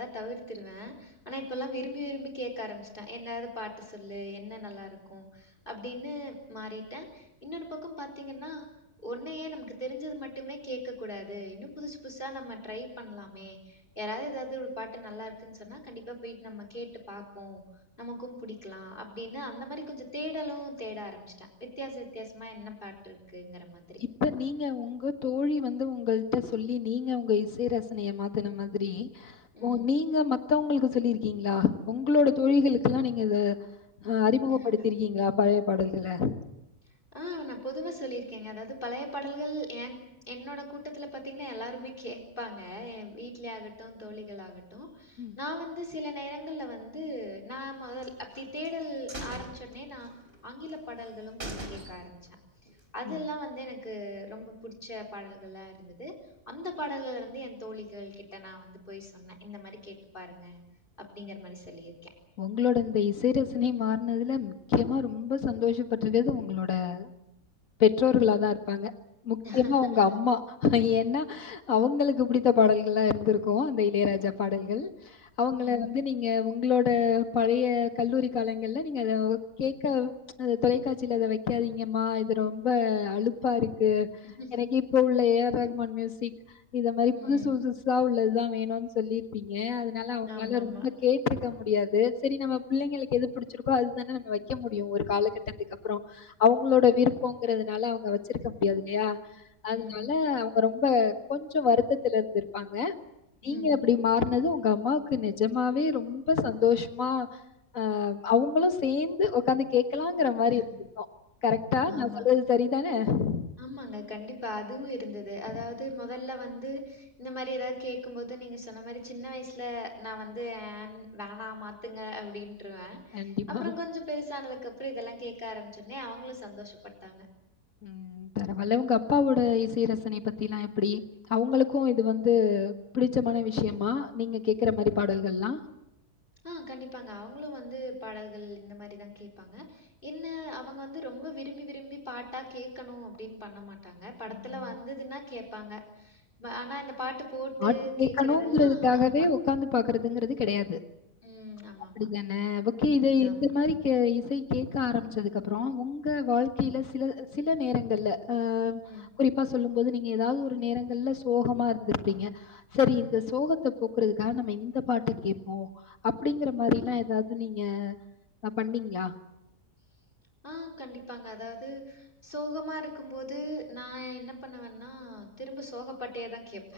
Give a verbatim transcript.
தவிர்த்துருவேன். ஆனா இப்பலாம் விரும்பி விரும்பி கேட்க ஆரம்பிச்சுட்டேன். "என்னாவது பாட்டு சொல்லு, என்ன நல்லாருக்கும்?" அப்படின்னு மாறிட்டேன். இன்னொரு பக்கம் பார்த்தீங்கன்னா, ஒன்னையே நமக்கு தெரிஞ்சது மட்டுமே கேட்கக்கூடாது. இன்னும் புதுசு புதுசா நம்ம ட்ரை பண்ணலாமே! யாராவது ஏதாவது ஒரு பாட்டு நல்லா இருக்குன்னு சொன்னா, கண்டிப்பா போயிட்டு நம்ம கேட்டு பார்ப்போம். நமக்கும் பிடிக்கலாம். அப்படின்னு அந்த மாரி கொஞ்சம் தேடலும் தேட ஆரம்பிச்சுட்டேன். வித்தியாச வித்தியாசமா என்ன பாட்டு இருக்குங்கிற மாதிரி. இப்ப நீங்க உங்க தோழி வந்து உங்கள்ட்ட சொல்லி, நீங்க உங்க இசை ரசனைய மாத்துன மாதிரி, ஓ ம். நீங்க மத்தவங்களுக்கு சொல்லியிருக்கீங்களா? உங்களோட தோழிகளுக்கெல்லாம் நீங்க இத அ அறிமுகப்படுத்தியிருக்கீங்களா? பழைய பாடல்கள? ஆ நான் பொதுவா சொல்லியிருக்கேங்க. அதாவது பழைய பாடல்கள் என் என்னோட கூட்டத்தில பார்த்தீங்கன்னா, எல்லாருமே கேட்பாங்க. என் வீட்ல ஆகட்டும், தோழிகள் ஆகட்டும். ம். நான் வந்து சில நேரங்கள்ல வந்து நான் முதல் அப்படி தேடல் ஆரம்பிச்சோனே, நான் ஆங்கில பாடல்களும் கொஞ்சம் கேட்க ஆரம்பிச்சேன். ம். அதெல்லாம் வந்து எனக்கு ரொம்ப புடிச்ச பாடல்களா இருந்தது. அந்த பாடல்கள வந்து என் தோழிகள் கிட்ட நான் வந்து போய் சொன்னேன். இந்த மாரி கேட்டு பாருங்க, அப்படிங்கிற மாரி சொல்லியிருக்கேன். உங்களோட இந்த இசை ரசனை மாறுனதுல முக்கியமா ரொம்ப சந்தோஷப்பட்டுருக்கிறது உங்களோட பெற்றோர்களா தான் இருப்பாங்க. முக்கியமா உங்க அம்மா. ஏன்னா, அவங்களுக்கு பிடித்த பாடல்களா இருந்திருக்கும், அந்த இளையராஜா பாடல்கள். அவங்கள வந்து ம். நீங்க உங்களோட பழைய கல்லூரி காலங்கள்ல நீங்க அத கேட்க அ தொலைக்காட்சியில அத வைக்காதீங்கம்மா, இது ரொம்ப அலுப்பா இருக்கு. எனக்கு இப்போ உள்ள ஏ.ஆர். ரஹ்மான் மியூசிக் இத மாரி புதுசு ம். புதுசா உள்ளது தான் வேணும்னு சொல்லியிருப்பீங்க. அதனால அவங்களால ஆமாமா. ரொம்ப கேட்டுருக்க முடியாது. சரி நம்ம பிள்ளைங்களுக்கு எது பிடிச்சிருக்கோ, அதுதானே நம்ம வைக்க முடியும் ஒரு காலகட்டத்துக்கு அப்புறம். அவங்களோட விருப்பம்ங்கிறதுனால அவங்க வச்சிருக்க முடியாது இல்லையா? அதனால ம். அவங்க ரொம்ப கொஞ்சம் வருத்தத்துல இருந்திருப்பாங்க. நீங்க ம். அப்படி மாறுனது உங்க அம்மாவுக்கு நிஜமாவே ரொம்ப சந்தோஷமா, அ அவங்களும் சேர்ந்து உட்காந்து கேட்கலாங்கிற மாரி இருந்திருக்கும். கரெக்ட்டா? நான் ஆமா. சொல்றது சரிதானே? ஆமாங்க. கண்டிப்பா. அதுவும் இருந்தது. அதாவது முதல்ல வந்து இந்த மாரி ஏதாவது கேட்கும்போது, நீங்க சொன்ன மாரி சின்ன வயசுல நான் வந்து "ஏன் வேணாம் மாத்துங்க" அப்படின்ட்டுருவேன். கண்டிப்பா. அப்புறம் கொஞ்சம் பெருசானதுக்கப்புறம் இதெல்லாம் கேட்க ஆரம்பிச்சோனே, அவங்களும் சந்தோஷப்பட்டாங்க. ம். பரவால்ல. உங்க அப்பாவோட இசை ரசனை பத்திலாம் எப்படி? அவங்களுக்கும் இது வந்து பிடிச்சமான விஷயமா? நீங்க கேட்கிற மாரி பாடல்கள்லாம்? ஆ கண்டிப்பாங்க. அவங்களும் வந்து பாடல்கள் இந்த மாரி தான் கேட்பாங்க. என்ன அவங்க வந்து ரொம்ப விரும்பி விரும்பி பாட்டா கேட்கணும் அப்படின்னு பண்ண மாட்டாங்க. படத்துல ம். வந்ததுன்னா கேட்பாங்க. ப ஆனா இந்த பாட்டு போட்டு பாட்டு கேட்கறதெல்லாம் கேட்கணுங்கிறதுக்காகவே ஆமா. உட்காந்து பார்க்கறதுங்கிறது கிடையாது. ம். ஆமாமா. அப்படிதானே? ஓகே. இது இந்த ஆமா. மாரி கே இசை கேட்க ஆரம்பிச்சதுக்கப்புறம், உங்க வாழ்க்கையில சில சில நேரங்கள்ல, அ ம். குறிப்பா சொல்லும்போது, நீங்க ஏதாவது ஒரு நேரங்கள்ல சோகமா இருந்திருப்பீங்க. சரி இந்த சோகத்த போக்குறதுக்காக நம்ம இந்த பாட்ட கேட்போம். அப்படிங்கிற மாரிலாம் ஏதாவது நீங்க அ பண்ணீங்களா? ஆ கண்டிப்பாங்க. அதாவது சோகமா இருக்கும்போது, நான் என்ன பண்ணுவேன்னா, திரும்ப சோக பாட்டே தான் கேட்பேன்.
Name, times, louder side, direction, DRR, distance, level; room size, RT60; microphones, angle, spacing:
voice 1, 0.0-8.7 9.0-17.6 18.0-24.0 29.5-29.9 34.5-34.7 37.1-40.0 40.3-50.1 50.4-52.2 52.9-56.2 56.5-60.6 61.0-62.1 69.4-69.7 75.5-75.9 84.4-84.6 87.2-87.5 90.2-90.9 99.7-100.1 103.4-103.8 110.5-110.8 111.8-112.2 113.6-127.3 136.4-149.3 151.2-152.1 153.1-153.5 158.9-159.0 170.4-176.7, left 1 dB, 30° left, 6 dB, 4.3 m, -39 dB
voice 2, 24.0-29.3 29.6-33.6 34.0-36.3 45.2-45.4 53.1-53.2 62.4-67.1 67.8-68.9 69.2-80.1 80.4-84.1 84.5-86.3 86.7-95.3 95.8-99.2 99.6-102.9 103.4-107.3 107.7-110.6 111.0-111.1 111.4-113.5 123.1-123.7 127.8-131.0 131.3-135.6 144.5-144.7 147.6-147.7 148.0-150.8 152.0-165.7 166.0-167.9 168.4-169.1, left 6 dB, 55° left, 8 dB, 1.8 m, -26 dB
sound 1, 48.0-48.7 49.1-50.4 50.7-50.8 51.1-51.2 51.4-52.3 52.7-52.8, right 1 dB, 35° right, 4.2 m, -41 dB
26.0 x 18.0 x 7.8 m, 0.88 s
omnidirectional pair, 1.7 m